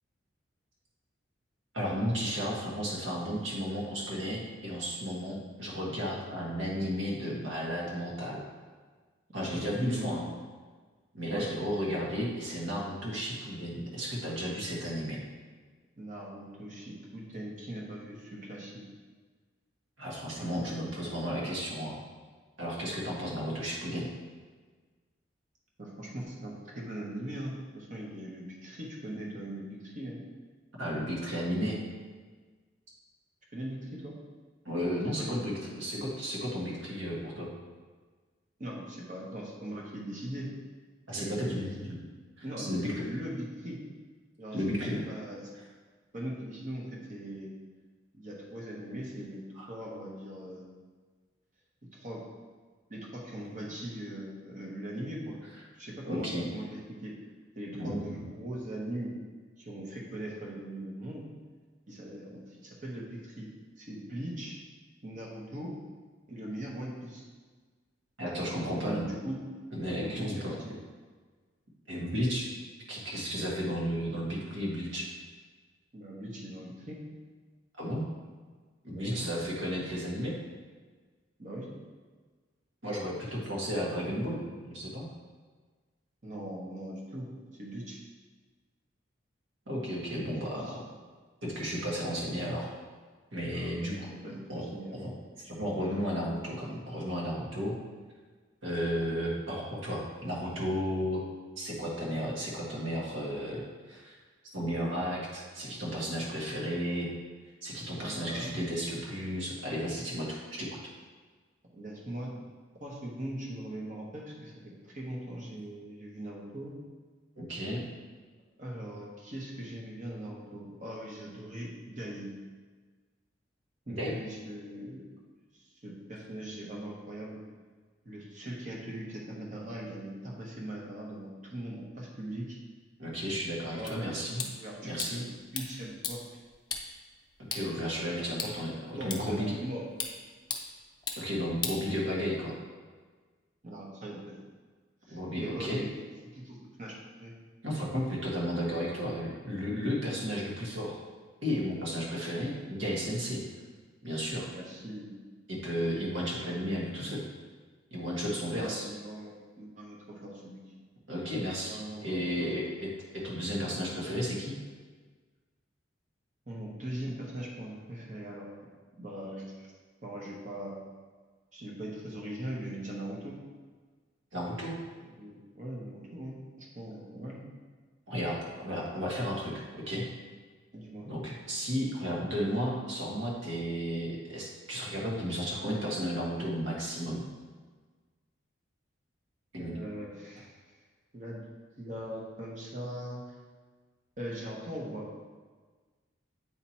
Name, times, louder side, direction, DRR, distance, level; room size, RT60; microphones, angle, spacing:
voice 1, 1.7-8.4 9.3-10.3 11.1-15.2 20.0-22.0 22.6-24.1 30.8-31.8 34.6-37.5 41.1-41.9 42.4-42.9 44.5-45.0 49.6-49.7 56.0-56.5 57.8-58.2 68.2-69.0 69.8-70.6 71.9-72.5 72.9-75.1 77.8-78.0 78.8-80.4 82.8-85.1 89.7-90.8 91.4-92.7 93.3-94.0 94.3-95.1 95.4-97.8 98.6-101.2 101.6-104.2 104.5-107.1 107.6-110.8 117.4-117.9 123.9-124.2 133.0-134.4 134.8-135.2 137.4-139.6 141.2-142.5 145.1-145.8 147.6-151.0 151.4-153.4 154.0-154.5 155.5-157.2 157.9-158.9 161.1-162.9 163.1-164.6 174.3-174.7 178.1-180.1 181.0-187.2 189.5-189.8, equal, 85° right, -5 dB, 1.6 m, -33 dB
voice 2, 9.4-10.2 11.3-11.5 16.0-18.8 20.4-20.9 25.8-30.2 33.5-34.1 35.0-35.8 38.6-40.5 41.2-41.5 41.8-41.9 42.4-43.8 44.4-45.5 46.1-47.5 48.1-49.4 49.7-50.6 51.9-52.2 52.9-55.4 55.7-57.1 57.6-59.1 59.6-61.2 61.9-63.5 63.8-64.6 65.0-65.7 66.3-67.2 68.4-69.4 69.8-70.7 75.9-77.0 78.9-79.3 81.4-81.7 86.2-87.3 87.6-88.0 90.2-90.7 93.5-95.1 108.0-108.5 111.7-112.4 112.8-116.7 118.6-122.3 123.9-125.0 125.5-127.4 128.0-132.6 133.7-135.3 135.5-136.4 138.2-138.3 139.0-139.8 143.6-144.4 145.0-146.1 146.3-147.3 154.5-155.2 158.6-160.6 161.6-162.5 166.5-168.5 169.0-169.7 170.0-170.7 171.5-173.4 175.2-177.4 180.7-181.1 189.6-190.6 191.1-191.4 191.8-193.2 194.2-195.2, right 1 dB, 40° right, -2 dB, 1.1 m, -40 dB
sound 1, 133.9-142.5, left 5 dB, 20° left, 0.5 m, -41 dB
8.2 x 2.9 x 4.3 m, 1.4 s
head